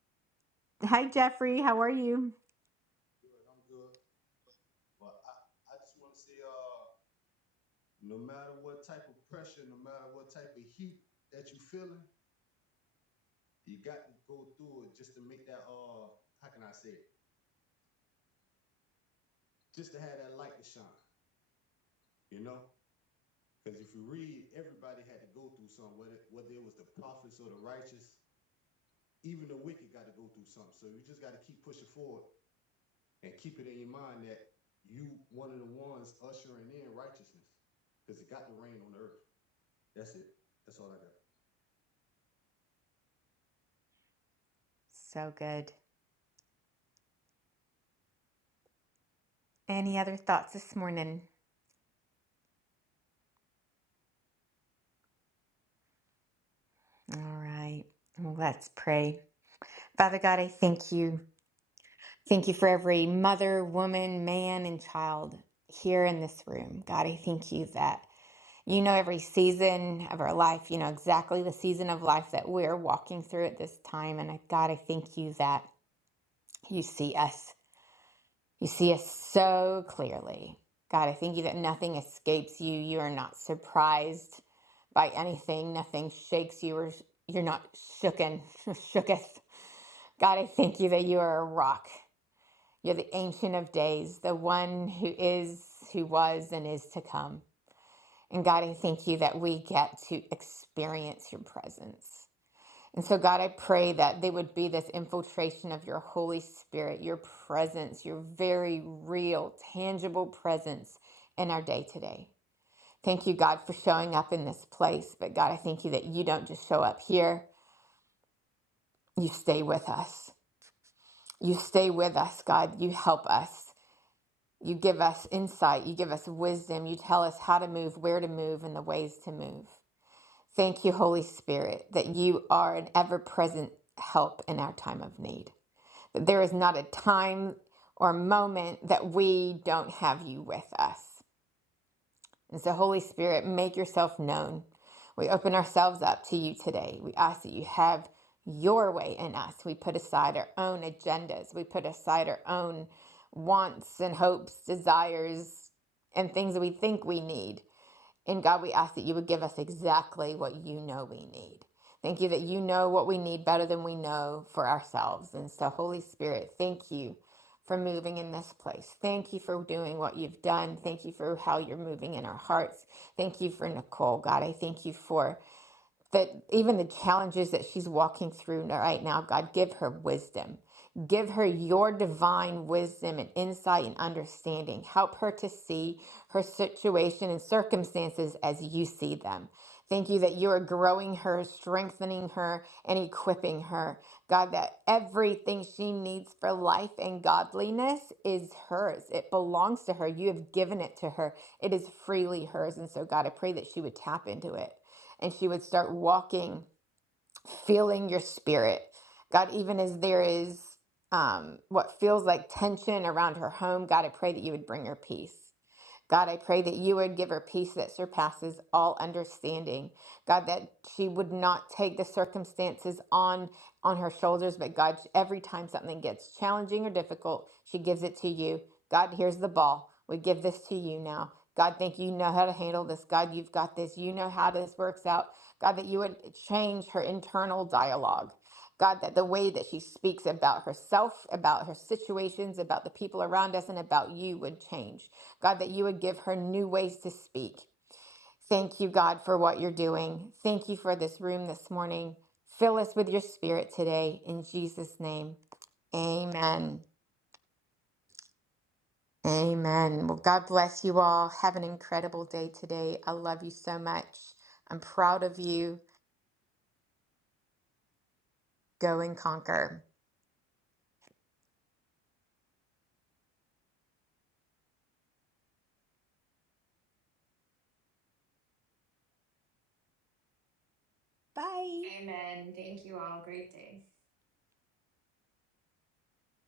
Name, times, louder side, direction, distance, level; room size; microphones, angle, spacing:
voice 1, 0.8-2.3 45.1-45.6 49.7-51.2 57.1-57.8 58.2-59.2 59.6-61.2 62.0-65.4 65.7-68.0 68.3-75.6 76.6-77.4 78.6-80.5 80.9-84.2 85.0-87.0 87.3-92.0 92.8-97.4 98.3-101.9 102.6-106.5 106.7-110.8 111.1-112.2 113.0-117.4 119.2-120.3 121.4-123.6 124.6-129.7 130.6-133.7 134.0-135.4 135.9-137.6 138.0-141.0 142.5-148.0 148.5-155.5 156.1-157.6 158.3-161.5 162.0-167.1 167.7-175.7 176.1-206.6 207.4-210.6 211.1-215.3 215.8-227.4 227.7-228.6 228.9-229.8 230.1-231.3 231.6-247.5 247.9-252.1 252.5-255.4 255.9-256.8 259.2-264.3 264.7-265.8 268.8-269.8 281.4-281.9, right 2 dB, 10° right, 0.6 m, -30 dB
voice 2, 3.2-3.9 5.0-5.4 5.6-6.9 8.0-10.9 11.3-12.1 13.6-16.1 16.4-17.0 19.7-21.1 22.3-22.6 23.6-28.2 29.2-32.2 33.2-34.4 34.8-37.6 38.1-39.1 39.9-40.2 40.7-41.1, left 6 dB, 45° left, 2.5 m, -50 dB
voice 3, 281.8-283.8, right 6 dB, 60° right, 3.4 m, -43 dB
15.5 x 8.8 x 3.4 m
hypercardioid pair, 80°, 33 cm